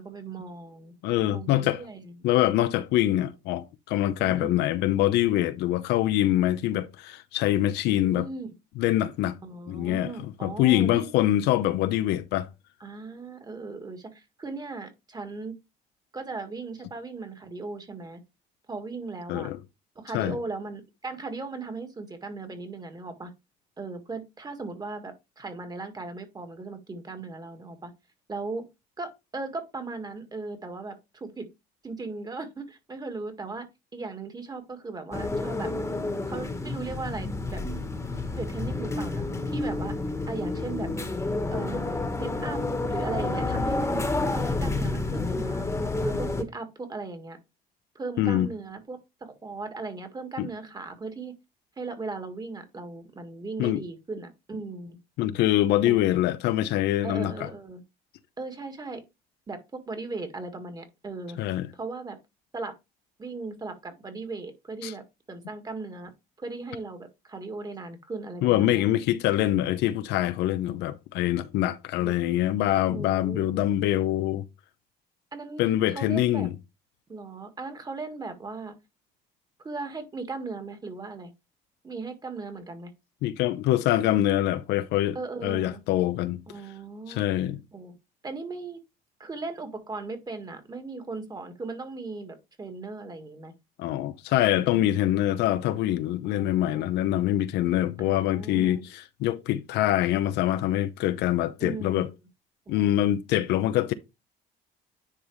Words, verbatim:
ก็ไปมองเออมองนอกจากเรื่อยแล้วแบบนอกจากวิ่งอ่ะออกกำลังกายแบบไหนเป็นบอดี้เวทหรือว่าเข้ายิมไหมที่แบบใช้แมชชีนแบบๆอืมเล่นหนักอ๋อๆอย่างเงี้ยแบอ๋อบผู้หญิงบางคนชอบแบบบอดี้เวทป่ะอาเออๆๆใช่คือเนี่ยฉันก็จะวิ่งใช่เปล่าวิ่งมันคาร์ดีโอใช่ไหมพอวิ่งแล้เออวอะพอคาร์ใช่ดีโอแล้วมันการคาร์ดีโอมันทำให้สูญเสียกล้ามเนื้อไปนิดหนึ่งอะนึกออกเปล่าเออเพื่อถ้าสมมุติว่าแบบไขมันในร่างกายเราไม่พอมันก็จะมากินกล้ามเนื้อเรานึกออกเปล่าแล้วก็เออก็ประมาณนั้นเออแต่ว่าแบบถูกผิดจริงๆก็ไม่ค่อยรู้แต่ว่าอีกอย่างหนึ่งที่ชอบก็คือแบบว่าชอบแบบเขาไม่รู้เรียกว่าอะไรแบบเวตเทรนนิงหรือเปล่านะที่แบบว่าอาอย่างเช่นแบบ เอ่อซิตอัปหรืออะไรอย่างเงี้ยทำให้มันกล้ามเนื้อกล้ามเนื้อมันเสริมเออพวกซิตอัปพวกอะไรอย่างเงี้ยเพิ่มอืมกล้ามเนื้อพวก squat อะไรอย่างเงี้ยเพิ่มกล้ามเนื้อขาเพื่อที่ให้เราเวลาเราวิ่งอะเรามันวิ่งมันได้ดีขึ้นอะอืมมันคือบอดี้เวทแหละถ้าไม่ใช้เอน้ำหนักอ่ะอๆๆๆเออใช่ๆแบบพวกบอดีเวตอะไรประมาณเนี้ยเออใช่เพราะว่าแบบสลับวิ่งสลับกับบอดีเวตเพื่อที่แบบเสริมสร้างกล้ามเนื้อเพื่อที่ให้เราแบบคาร์ดีโอได้นานขึ้นอะไรประว่าไม่มาณเนี้ยไม่คิดจะเล่นแบบไอ้ที่ผู้ชายเขาเล่นกับแบบไอ้หนักๆอะไรอย่างเงี้ยบาร์โอ้บาร์เบลโฮ ดัมเบลอันนั้นเป็นเวทเทเขารนนิ่ง เล่นแบบเหรออันนั้นเขาเล่นแบบว่าเพื่อให้มีกล้ามเนื้อไหมหรือว่าอะไรมีให้กล้ามเนื้อเหมือนกันไหมนี่ก็เพื่อสร้างกล้ามเนื้อแหละเพราะเขาเอเอออยากโตอกันๆอ๋ใช่อโอ้แต่นี่ไม่คือเล่นอุปกรณ์ไม่เป็นอะไม่มีคนสอนคือมันต้องมีแบบเทรนเนอร์อะไรอย่างงี้ไหมอ๋อใช่ต้องมีเทรนเนอร์ถ้าถ้าผู้หญิงเล่นใหม่ๆนะแนะนำให้มีเทรนเนอร์เพราะว่าบางทีอยกผิดท่าอย่างเงี้ยมันสามารถทำให้เกิดการบาดเจ็บอืมแล้วแบบโอ้อืมมันเจ็บแล้วมันก็เจ็บ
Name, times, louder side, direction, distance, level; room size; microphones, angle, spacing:
voice 1, 0.0-0.9 1.3-2.2 4.2-4.6 7.9-8.5 9.4-11.1 12.8-15.5 16.1-18.2 18.7-19.5 20.0-23.3 23.8-27.9 28.3-28.6 29.0-31.5 31.8-33.7 33.9-35.7 36.3-37.6 38.3-40.0 40.3-40.9 41.5-42.6 42.9-45.6 46.0-47.4 48.0-51.3 51.8-55.0 55.8-56.0 57.0-57.8 58.4-59.0 59.5-61.4 61.8-62.2 62.5-62.8 63.2-66.1 66.4-68.8 69.4-69.8 72.0-72.1 72.9-73.6 75.3-76.5 77.1-78.7 79.6-81.3 81.8-82.9 85.2-85.8 86.5-87.2 87.7-87.9 88.2-88.8 89.2-93.5 94.6-94.9 96.2-96.9 98.0-98.8 101.6-102.1 102.7-102.9, right 3 dB, 25° right, 1.8 m, -37 dB
voice 2, 1.0-1.8 2.2-8.3 8.8-9.4 9.7-12.5 19.3-19.6 20.1-20.4 48.2-48.5 50.4-50.5 53.6-53.8 55.2-57.5 61.4-61.7 64.8-64.9 68.4-74.4 75.6-76.5 83.2-85.2 85.4-86.4 87.1-87.6 93.8-102.1 102.7-103.9, left 13 dB, 85° left, 0.7 m, -24 dB
sound 1, 35.1-46.4, left 2 dB, 15° left, 1.4 m, -29 dB
10.0 x 4.0 x 3.2 m
cardioid pair, 110°, 17 cm